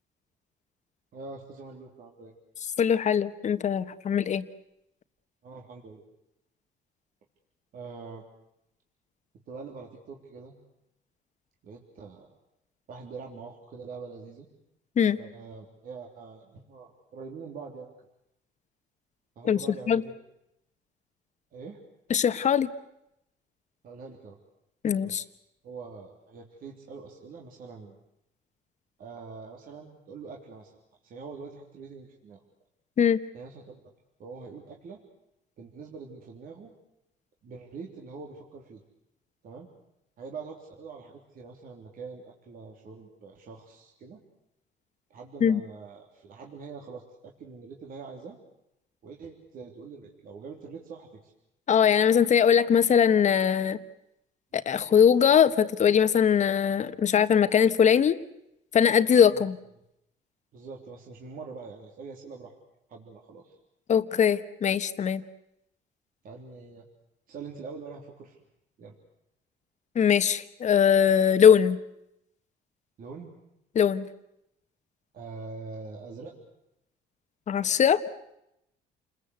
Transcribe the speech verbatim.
يا استاذ ملوك عامل ايه؟ كله حلو. انت عامل ايه؟ اه الحمد لله. آه كنت بقلب على تيك توك كده، لقيت آه واحد بيلعب مع اخته كده لعبه لذيذه. هم. آه هي آه يعني هما قريبين من بعض يعني كده. طب فهم بقى بيعملوا اشرحلي. ايه؟ ايه؟ اشرحلي. هقولها لك اهو. ماشي. هو هي بتبتدي تساله اسئله مثلا. آه مثلا تقول له اكله مثلا، بس هو دلوقتي حاطط الريتنج في دماغه. هم. هي مثلا تقول له اكله، فهو هيقول اكله بالنسبه للي في دماغه بالريت اللي هو بيفكر فيه. تمام. هي بقى تقعد تساله على حاجات كتير، مثلا مكان، اكله، شرب، شخص كده، لحد هم. ما لحد ما هي خلاص تتأكد من الريت اللي هي عايزاه، وهي ت- تقول الريت. لو جابت الريت صح هتكسب. اه يعني مثلا زي اقول لك مثلا آه، خروجه فانت تقولي مثلا آه، مش عارفه المكان الفلاني، فانا ادي اه رقم. بالظبط، بس مش من مرة بقى، يعني اسألي أسئلة براحتك لحد ما خلاص. اوكي ماشي تمام. يعني اسألي انت الأول وأنا هفكر فيه. يلا. ماشي. آه لون. لون. لون. آه أزرق. عشرة.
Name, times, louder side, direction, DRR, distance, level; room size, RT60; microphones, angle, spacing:
voice 1, 1.1-2.3 5.4-6.0 7.7-8.3 9.5-10.6 11.6-12.3 12.9-14.5 15.2-17.9 19.4-20.1 21.5-21.8 23.8-24.4 25.0-25.3 25.6-28.0 29.0-30.8 31.0-32.4 33.3-33.8 34.2-35.0 35.6-36.7 37.4-38.8 39.4-39.7 40.2-44.2 45.1-48.4 49.0-51.3 59.3-59.5 60.5-62.5 62.9-63.5 66.2-66.9 67.3-68.4 68.8-69.0 73.0-73.3 75.1-76.4, right 4 dB, 55° right, 1 dB, 3.6 m, -44 dB
voice 2, 2.8-4.4 15.0-15.2 19.4-19.6 19.9-20.0 22.1-22.7 24.8-25.2 33.0-33.2 45.4-45.6 51.7-53.8 54.5-58.2 58.7-59.6 63.9-65.2 69.9-71.8 73.7-74.0 77.5-78.0, left 8 dB, 45° left, 11 dB, 1.4 m, -21 dB
29.5 x 21.5 x 8.2 m, 0.83 s
cardioid pair, 110°, 17 cm